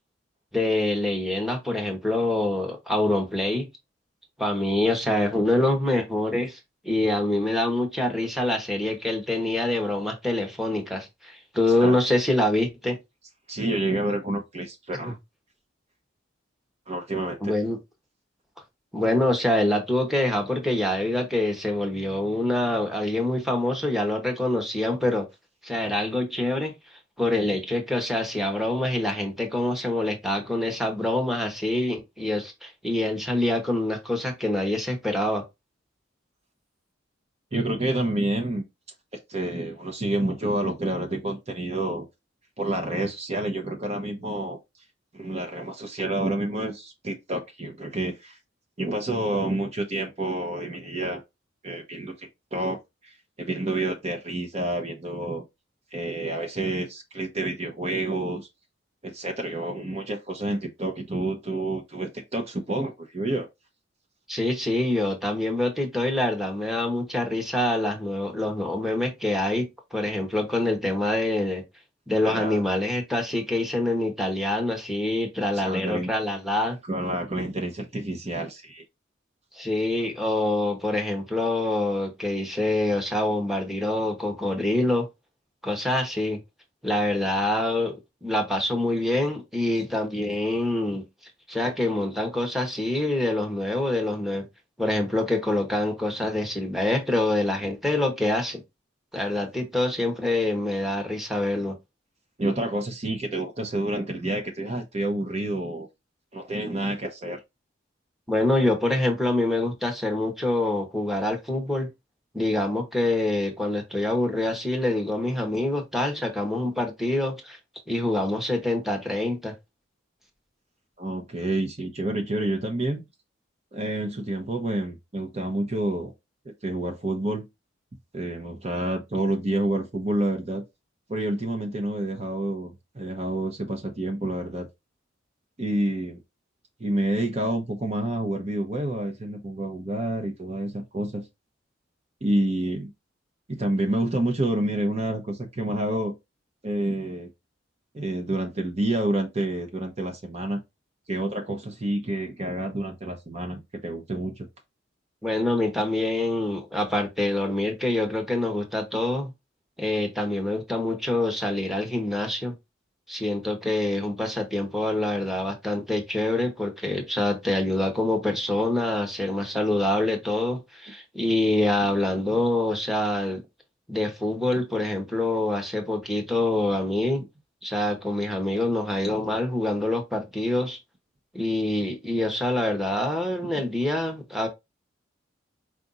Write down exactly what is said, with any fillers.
de leyendas, por ejemplo, Auronplay. Para mí, o sea, es uno de los mejores y a mí me da mucha risa la serie que él tenía de bromas telefónicas. Tú no sé si la viste. Sí, yo llegué a ver algunos clips, pero no últimamente. Bueno, bueno, o sea, él la tuvo que dejar porque ya debido a que se volvió una, alguien muy famoso, ya lo reconocían, pero, o sea, era algo chévere por el hecho de que, o sea, hacía bromas y la gente como se molestaba con esas bromas así y, es, y él salía con unas cosas que nadie se esperaba. Yo creo que también este, uno sigue mucho a los creadores de contenido por las redes sociales. Yo creo que ahora mismo la red más social ahora mismo es TikTok. Yo creo que yo paso mucho tiempo de mi día eh, viendo TikTok, eh, viendo videos de risa, viendo eh, a veces clips de videojuegos, etcétera. Yo hago muchas cosas en TikTok y tú, tú, tú ves TikTok, supongo, pues digo yo. Sí, sí, yo también veo TikTok y la verdad me da mucha risa las nuevos, los nuevos memes que hay, por ejemplo, con el tema de, de los La, animales, esto así que dicen en italiano, así, con tralalero, la, tralalá. con la, con la inteligencia artificial, sí. Sí, o por ejemplo, que dice, o sea, bombardiro cocodrilo, cosas así. La verdad, la paso muy bien y también, o sea, que montan cosas así de los nuevos, de los nuevos. Por ejemplo, que colocan cosas de Silvestre o de la gente de lo que hace. La verdad, Tito siempre me da risa verlo. Y otra cosa sí que te gusta hacer durante el día, que te dices, ah, estoy aburrido, no tienes nada que hacer. Bueno, yo por ejemplo, a mí me gusta hacer mucho jugar al fútbol. Digamos que cuando estoy aburrido así, le digo a mis amigos, tal, sacamos un partido y jugamos setenta a treinta. Ok, sí, chévere, chévere. Yo también, eh, en su tiempo, pues, me gustaba mucho este, jugar fútbol. Eh, me gustaba todos los días jugar fútbol, la verdad. Pero yo últimamente no, he dejado, he dejado ese pasatiempo, la verdad. Y, y me he dedicado un poco más a jugar videojuegos. A veces me pongo a jugar y todas esas cosas. Y, y también me gusta mucho dormir, es una de las cosas que más hago eh, eh, durante el día, durante, durante la semana. ¿Qué otra cosa sí que, que hagas durante la semana que te guste mucho? Bueno, a mí también, aparte de dormir, que yo creo que nos gusta a todos, eh, también me gusta mucho salir al gimnasio. Siento que es un pasatiempo, la verdad, bastante chévere porque, o sea, te ayuda como persona a ser más saludable todo. Y hablando, o sea, de fútbol, por ejemplo, hace poquito a mí, o sea, con mis amigos nos ha ido mal jugando los partidos. Y, y, o sea, la verdad, en el día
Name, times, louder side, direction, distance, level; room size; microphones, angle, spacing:
voice 1, 0.5-3.7 4.4-6.6 6.8-13.0 15.0-15.1 17.4-17.8 18.9-25.3 25.6-26.7 27.2-35.4 64.3-71.6 72.1-76.8 79.5-85.1 85.6-86.4 86.8-91.0 91.5-94.5 94.8-98.6 99.1-101.8 108.3-111.9 112.3-117.6 117.9-119.5 155.2-159.3 159.8-162.5 163.1-173.4 173.9-177.2 177.6-180.8 181.3-184.5, left 1 dB, ahead, 1.0 m, -25 dB
voice 2, 13.5-15.2 16.9-17.5 37.5-38.7 39.3-42.1 42.6-44.6 45.1-48.4 48.8-51.2 51.6-52.8 53.0-55.4 55.9-58.5 59.0-63.5 72.2-72.6 75.5-76.1 76.9-78.8 102.4-105.9 106.3-107.4 121.0-123.0 123.7-126.1 126.6-127.4 128.1-130.6 131.1-134.7 135.6-136.2 136.8-141.2 142.2-142.9 143.5-146.1 146.6-147.3 147.9-150.6 151.1-154.5, right 1 dB, 35° right, 0.8 m, -28 dB
4.8 x 2.5 x 3.9 m
head